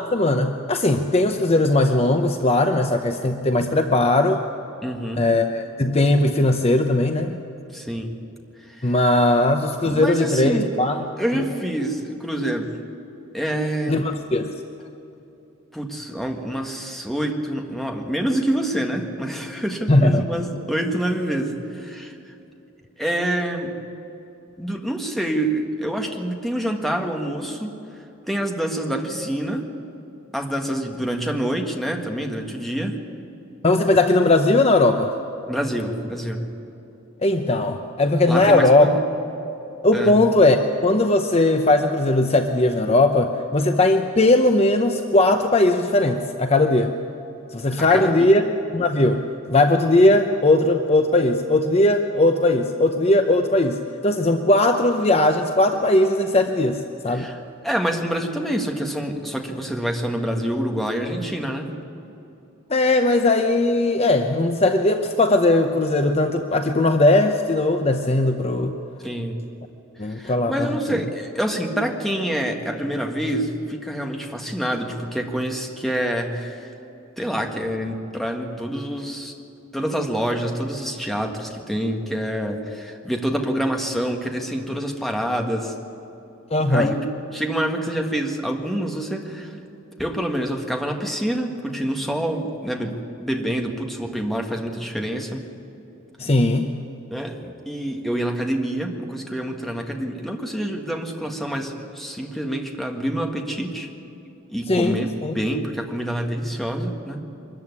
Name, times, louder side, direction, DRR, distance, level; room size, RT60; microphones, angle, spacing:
voice 1, 0.1-4.4 5.2-7.4 8.8-11.0 11.3-11.4 13.9-14.5 19.9-20.2 33.6-35.1 37.2-38.9 39.8-46.9 47.5-53.8 54.0-57.3 62.7-68.7 70.0-70.7 86.5-87.0 96.2-96.7 104.7-105.4, left 2 dB, 30° left, 6 dB, 0.8 m, -19 dB
voice 2, 4.8-5.2 7.7-8.1 8.7-8.9 9.8-10.7 11.2-12.7 13.3-14.0 15.7-22.1 23.0-23.7 24.6-27.7 28.3-29.7 30.3-33.0 35.5-36.4 38.3-39.0 39.9-40.1 47.8-48.4 57.1-57.4 57.6-61.7 69.0-69.3 70.1-76.7 77.2-79.3 79.7-85.7 86.7-87.0 87.3-89.6 90.0-95.4 97.1-103.9 104.5-105.1 105.3-107.2, right 1 dB, ahead, 2 dB, 1.7 m, -26 dB
23.5 x 14.0 x 9.7 m, 2.9 s
head